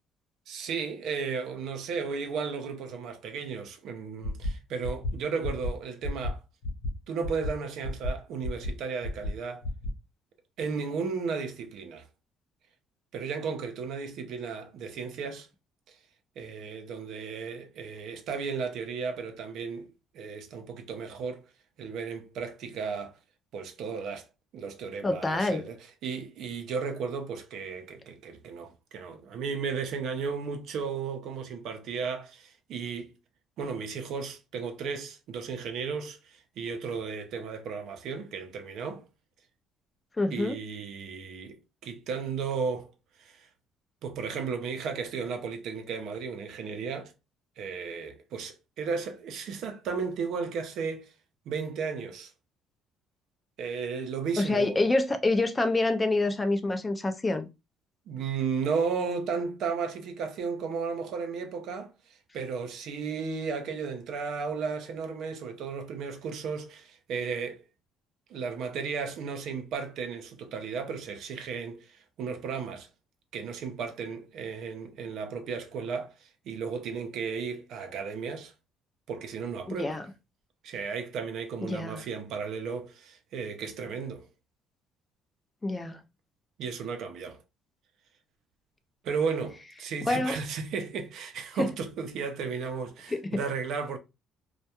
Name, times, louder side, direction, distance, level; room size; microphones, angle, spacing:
voice 1, 0.5-6.4 7.1-9.7 10.6-12.1 13.1-15.5 15.9-16.0 16.4-21.4 21.8-23.2 23.5-24.3 24.5-25.8 26.0-33.1 33.6-39.0 40.3-42.9 43.2-43.5 44.0-47.1 47.6-51.1 51.5-52.3 53.6-54.9 58.1-67.6 68.3-72.9 73.3-78.5 79.1-80.0 80.6-84.3 86.6-87.4 89.0-94.0, right 5 dB, 65° right, 0.5 m, -34 dB
sound 1, 4.2-4.5 4.8-5.1 5.4-5.7 6.0-6.3 6.6-6.9 7.2-7.5 7.8-8.1 8.4-8.7 9.0-9.3 9.6-9.9, left 2 dB, 80° left, 0.6 m, -31 dB
voice 2, 25.0-25.6 40.2-40.6 54.4-57.5 79.7-80.1 81.6-82.0 85.6-86.0 90.1-90.4 91.6-91.7 93.1-93.4, left 2 dB, 15° left, 0.4 m, -27 dB
2.3 x 2.2 x 2.8 m
cardioid pair, 125°, 0 cm